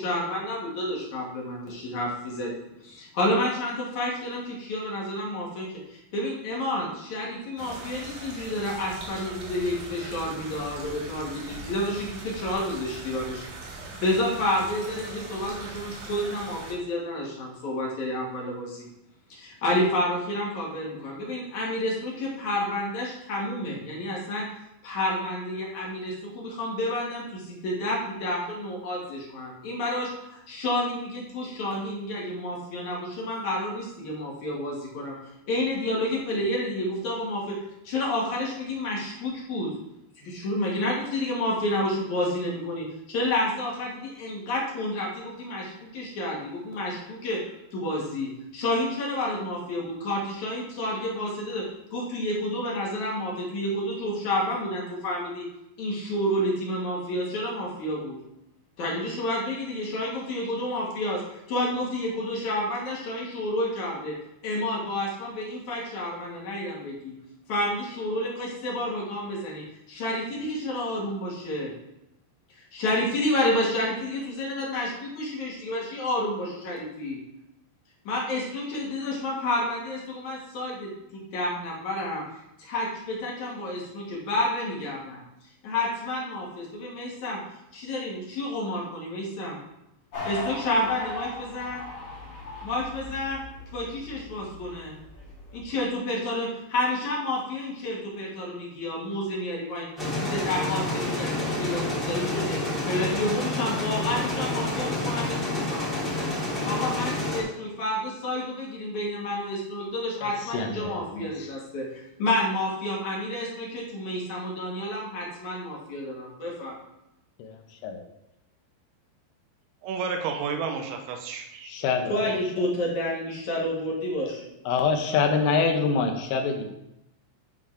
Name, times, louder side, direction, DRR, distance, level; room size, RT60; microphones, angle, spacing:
voice 1, 0.0-13.4 14.0-18.9 19.3-24.5 24.8-35.1 35.5-39.7 40.2-47.4 47.7-51.6 51.9-55.4 55.8-58.2 58.8-64.2 64.4-67.1 67.5-71.7 72.5-77.2 78.0-82.2 82.6-85.2 85.6-87.4 87.7-89.6 90.2-91.8 92.6-93.4 93.7-95.0 95.5-99.9 100.2-102.6 102.8-105.9 106.6-116.8 122.1-124.4, left 1 dB, 55° left, -4 dB, 2.4 m, -30 dB
sound 1, 7.6-16.7, right 3 dB, 55° right, 2.9 m, -41 dB
sound 2, 90.1-95.6, left 3 dB, 35° left, 2.0 m, -39 dB
sound 3, 100.0-107.4, left 2 dB, ahead, 0.8 m, -29 dB
voice 2, 110.2-111.3 117.4-117.6 117.8-118.1 121.6-122.3 122.6-122.7 124.7-126.6, left 5 dB, 85° left, 4 dB, 3.5 m, -26 dB
voice 3, 119.8-121.7, right 5 dB, 80° right, 4 dB, 3.1 m, -31 dB
11.5 x 4.0 x 4.7 m, 0.85 s
omnidirectional pair, 5.5 m